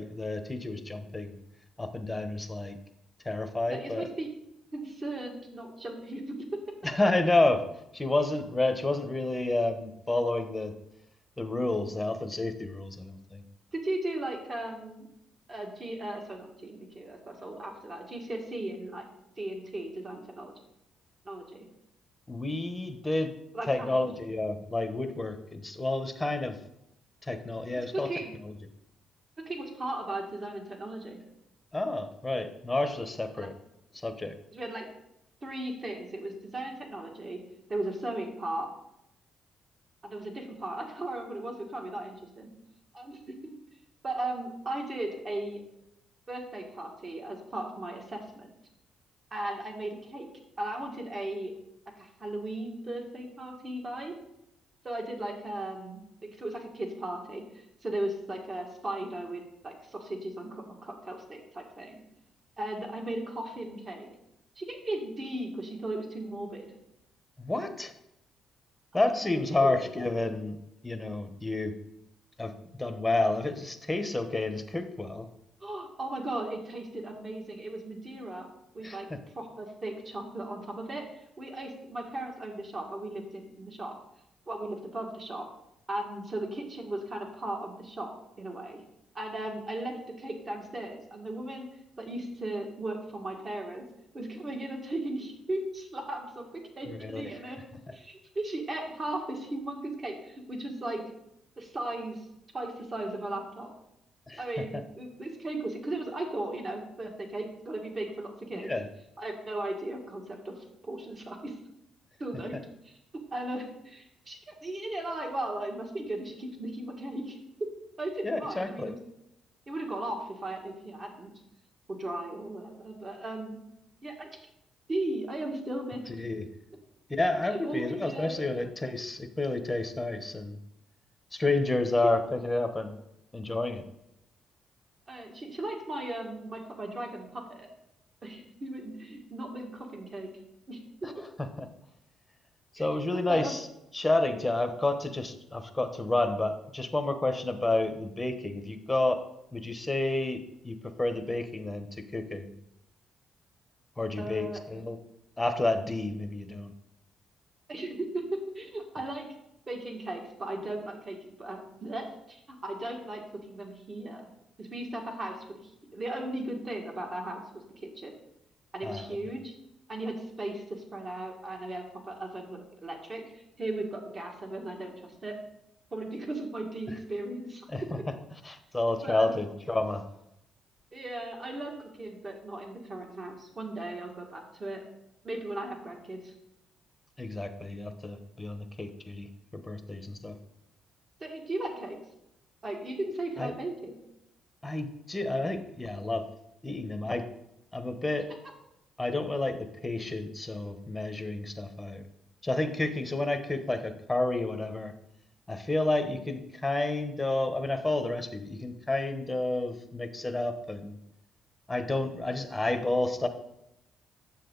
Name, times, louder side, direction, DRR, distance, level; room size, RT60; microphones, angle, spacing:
voice 1, 0.0-1.4 1.8-2.8 3.2-4.1 6.8-7.7 7.9-10.7 11.4-13.4 22.3-23.3 23.7-26.6 27.2-28.1 31.7-33.5 34.0-34.3 67.4-67.9 68.9-70.6 70.8-71.7 72.4-75.3 78.8-79.2 96.9-97.3 104.3-104.4 104.7-104.8 108.5-108.9 118.2-118.9 126.1-126.5 127.1-130.6 131.3-133.0 133.3-133.8 141.0-141.1 141.6-141.7 142.7-143.7 143.9-149.2 149.5-152.5 154.0-155.0 155.4-156.7 168.8-169.2 177.7-178.0 178.4-180.0 187.2-189.3 189.5-190.4 193.4-193.5 194.6-196.3 196.6-197.3 197.7-198.3 199.0-202.0 202.4-204.9 205.5-211.0 211.7-213.3, left 2 dB, 15° left, 7 dB, 1.1 m, -30 dB
voice 2, 3.7-4.3 4.7-6.3 13.7-15.1 15.5-19.1 19.4-20.5 21.3-21.7 23.5-24.0 28.0-28.3 29.5-31.2 33.4-33.5 34.5-34.8 35.4-37.4 37.7-38.7 40.0-42.5 42.9-43.5 44.0-45.6 46.3-48.5 49.3-50.3 50.6-51.5 52.0-54.1 54.8-57.4 57.8-62.0 62.6-64.1 64.6-66.7 69.4-69.8 75.6-78.5 78.7-79.1 79.3-84.0 84.5-85.5 85.9-88.8 89.1-91.7 92.0-93.8 94.1-97.6 97.9-101.0 101.6-102.2 102.5-103.7 104.4-108.7 109.2-111.6 112.2-112.6 112.8-113.0 113.3-117.4 118.0-119.0 119.7-121.3 121.9-123.6 124.0-124.3 124.9-126.0 127.6-128.3 135.1-137.7 138.2-140.3 140.7-141.1 142.8-143.5 154.2-154.9 157.7-159.3 159.7-164.3 164.6-165.6 165.9-168.1 168.7-169.5 169.9-175.3 175.9-177.7 179.0-179.4 180.9-181.7 182.0-184.8 185.2-186.3 191.2-192.0 192.6-194.0, right 1 dB, 35° right, 1 dB, 2.2 m, -37 dB
9.1 x 7.3 x 4.0 m, 0.83 s
cardioid pair, 90°, 0 cm